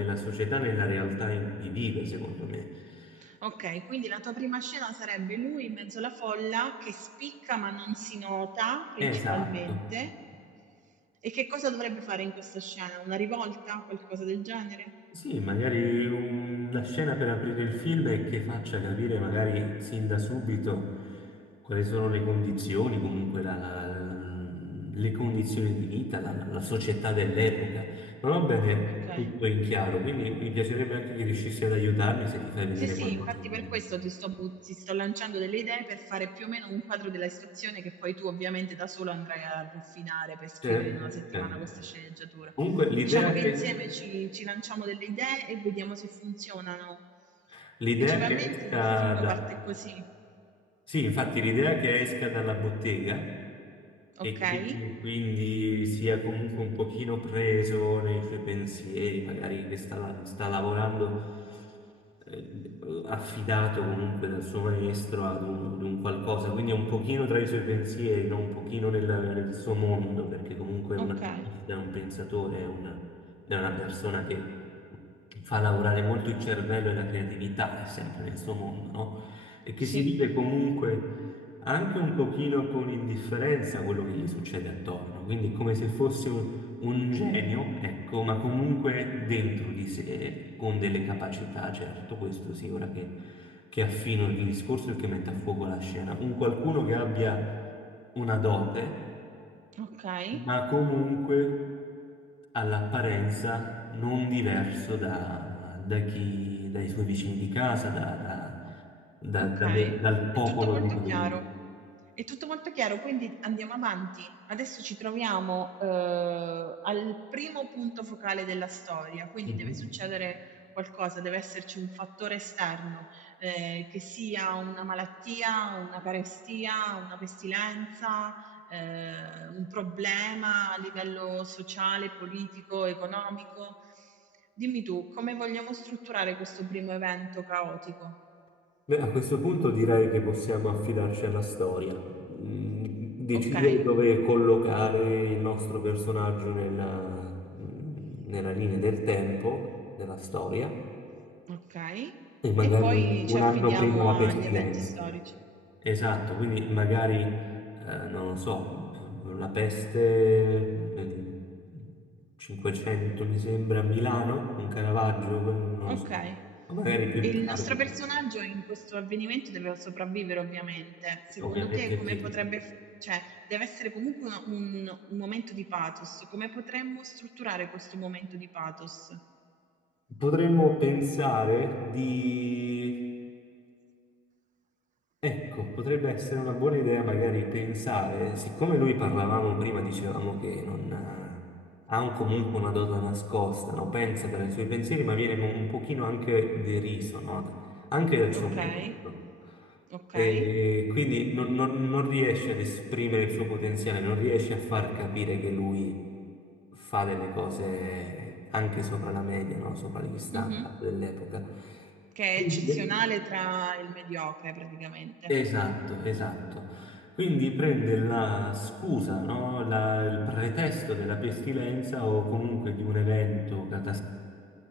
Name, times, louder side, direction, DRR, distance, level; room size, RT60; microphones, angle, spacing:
voice 1, 0.0-3.1 9.0-9.8 15.1-21.2 21.6-28.9 29.2-33.7 40.6-40.9 41.3-41.5 42.6-43.6 47.5-48.2 48.7-49.4 50.9-53.3 54.2-54.3 54.7-61.2 61.5-61.7 62.3-71.1 71.5-73.0 73.5-74.5 75.3-81.0 81.6-86.5 86.8-97.5 98.2-99.0 100.3-101.6 102.5-108.8 109.2-111.3 119.5-119.8 138.9-142.0 142.2-149.7 150.0-150.7 152.4-154.8 155.8-157.3 157.8-161.4 161.7-161.9 162.4-166.0 166.7-167.6 171.4-172.2 180.2-183.0 185.2-191.6 191.9-197.5 197.9-198.7 199.0-199.1 200.1-206.0 206.8-210.5 210.8-211.9 212.4-212.8 215.3-224.0, left 2 dB, 30° left, 2 dB, 2.7 m, -29 dB
voice 2, 3.2-10.1 11.2-14.9 29.1-29.3 32.8-42.5 43.1-47.0 48.0-49.4 49.7-50.0 54.2-54.8 71.0-71.5 79.8-80.1 99.7-100.4 109.4-109.9 110.5-111.4 112.2-134.1 134.6-138.2 143.3-143.8 151.5-152.1 152.6-155.3 165.8-166.4 167.2-179.2 198.3-199.0 199.9-200.4 210.3-210.7 212.2-215.3, right 8 dB, 50° right, 10 dB, 0.7 m, -34 dB
29.5 x 10.0 x 9.4 m, 2.5 s
cardioid pair, 110°, 17 cm